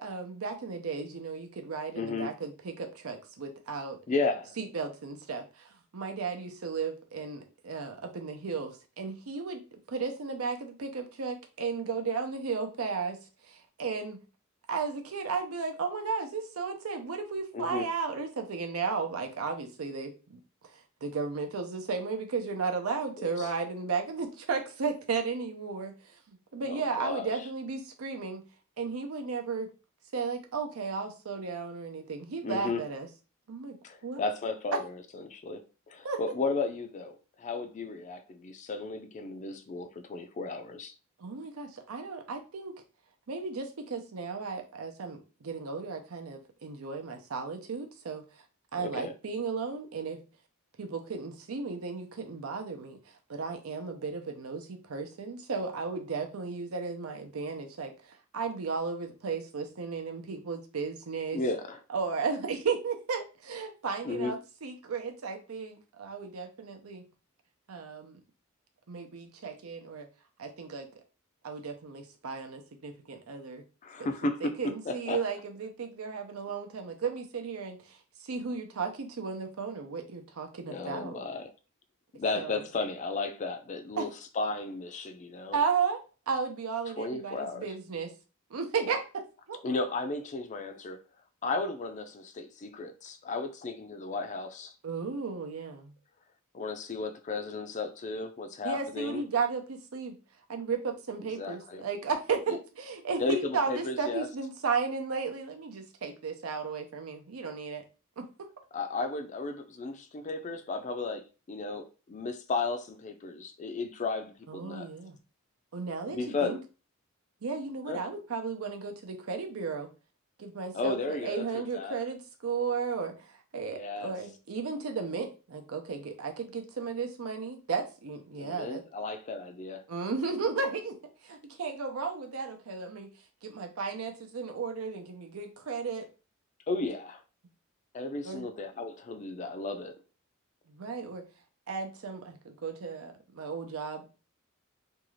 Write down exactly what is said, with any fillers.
Um, back in the days, you know, you could ride in the Mhm. back of pickup trucks without Yeah. seatbelts and stuff. My dad used to live in uh, up in the hills, and he would put us in the back of the pickup truck and go down the hill fast. And as a kid, I'd be like, "Oh my gosh, this is so insane! What if we fly Mhm. out or something?" And now, like obviously, they the government feels the same way because you're not allowed to Yes. ride in the back of the trucks like that anymore. But Oh yeah, I would gosh. definitely be screaming, and he would never say like, "Okay, I'll slow down" or anything. He'd laugh at Mhm. us. I'm like, "What?" That's my father, essentially. But what about you, though? How would you react if you suddenly became invisible for twenty-four hours? Oh my gosh, I don't I think maybe just because now I as I'm getting older, I kind of enjoy my solitude. So I Okay. like being alone. And if people couldn't see me, then you couldn't bother me. But I am a bit of a nosy person. So I would definitely use that as my advantage. Like I'd be all over the place listening in people's business Yeah. or like finding Mhm. out secrets. I think I would definitely um maybe check in, or I think like I would definitely spy on a significant other, especially if they couldn't see you. Like if they think they're having a long time, like let me sit here and see who you're talking to on the phone or what you're talking Oh about. my. That that's So funny. I like that. That little spying mission, you know? uh I would be all in twenty-four everybody's hours. business. You know, I may change my answer. I would wanna know some state secrets. I would sneak into the White House. Oh yeah. I wanna see what the president's up to, what's Yeah, see what he happening. got up his sleeve. I'd rip up some papers. Exactly. Like Yeah. if Maybe a he couple all this papers, stuff he's been yes. signing lately, let me just take this out away from you. You don't need it. I I would I would rip up some interesting papers, but I'd probably, like, you know, misfile some papers. It it'd drive the people Oh yeah. nuts. Well, now It'd that be you fun. think, yeah, you know what? Huh? I would probably want to go to the credit bureau, give Oh, myself there an you go, that's where it's eight hundred at. credit score, or eh, or Yes. even to the mint. Like, okay, get, I could get some of this money. That's y- The yeah, mint, that I like that idea. mhm, like, you can't go wrong with that. Okay, let me get my finances in order, then give me good credit. Oh, yeah. Every Or single day, I would totally do that, I love it. right, or add some. I could go to my old job,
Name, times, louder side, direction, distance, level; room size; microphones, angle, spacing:
voice 1, 0.0-4.0 4.6-13.2 13.5-14.2 14.7-20.4 21.0-25.9 26.3-28.4 28.8-29.7 30.1-33.1 33.5-34.2 34.7-34.8 36.0-36.2 41.2-42.7 43.3-48.2 48.7-50.2 50.8-53.0 53.3-61.4 61.9-67.0 67.7-68.2 68.9-70.1 70.4-70.9 71.4-73.6 74.0-81.2 82.3-82.6 84.0-84.1 85.5-88.1 88.5-89.2 89.5-89.6 94.8-95.9 98.6-100.2 100.5-107.8 108.2-108.5 114.5-115.2 115.7-116.6 117.4-119.9 120.4-128.8 129.9-131.0 131.2-133.1 133.4-136.1 138.2-138.5 140.7-141.2 141.7-144.0, right 5 dB, 90° right, 0.6 m, -34 dB
voice 2, 2.0-2.3 4.1-4.6 17.5-17.9 23.2-23.5 26.7-27.3 32.4-32.8 33.8-35.6 35.9-40.9 48.8-49.1 61.3-61.8 64.0-64.3 73.8-74.5 74.9-75.2 80.7-81.5 82.1-84.1 84.4-85.6 87.0-87.7 89.6-91.0 91.4-94.7 96.5-99.2 101.4-101.8 102.5-102.6 103.2-104.3 108.7-111.2 111.5-114.9 116.1-116.6 117.9-118.0 120.7-122.0 123.7-124.1 128.4-129.8 136.7-137.2 137.9-139.9, left 3 dB, 35° left, 0.4 m, -34 dB
2.6 x 2.3 x 3.0 m
head